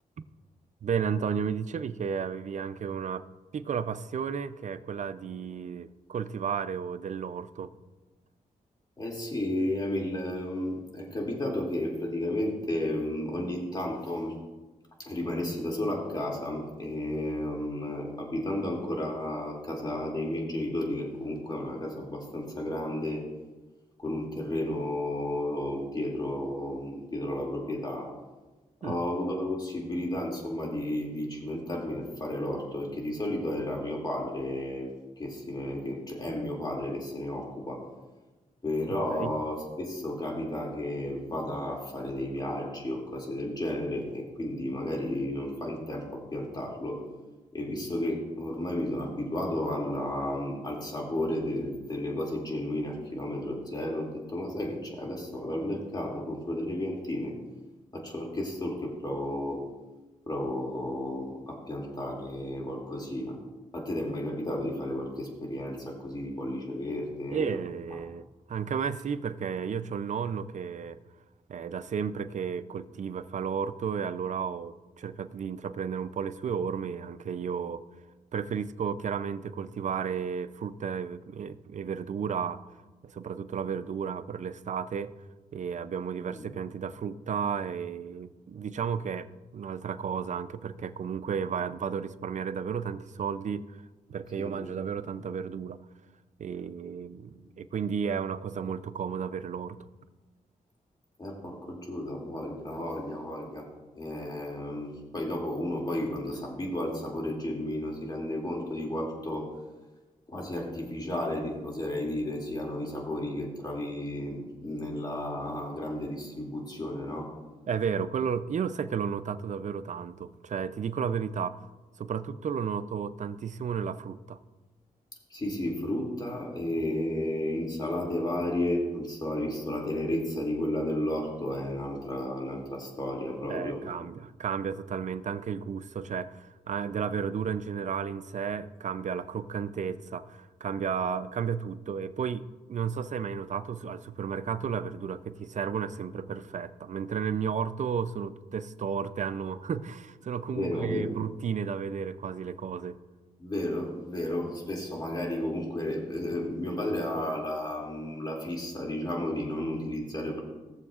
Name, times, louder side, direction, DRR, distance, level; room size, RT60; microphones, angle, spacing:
voice 1, 0.8-3.3 3.5-7.7 28.8-29.0 39.1-39.3 67.3-71.0 71.5-77.8 78.3-82.7 83.0-85.1 85.5-93.8 94.1-95.8 96.4-99.9 117.7-121.6 122.0-124.4 133.5-153.0, right 7 dB, 55° right, 12 dB, 0.5 m, -33 dB
voice 2, 9.0-14.3 15.0-23.2 24.0-28.1 28.8-34.9 35.2-37.9 38.6-47.0 47.5-57.3 57.9-59.6 60.3-63.4 63.7-67.6 86.3-86.5 94.4-94.6 101.2-103.7 103.9-109.5 110.3-117.3 125.3-133.8 150.5-151.1 153.4-160.4, left 1 dB, 30° left, -1 dB, 2.5 m, -33 dB
17.0 x 7.2 x 2.4 m, 1.2 s
cardioid pair, 90°, 15 cm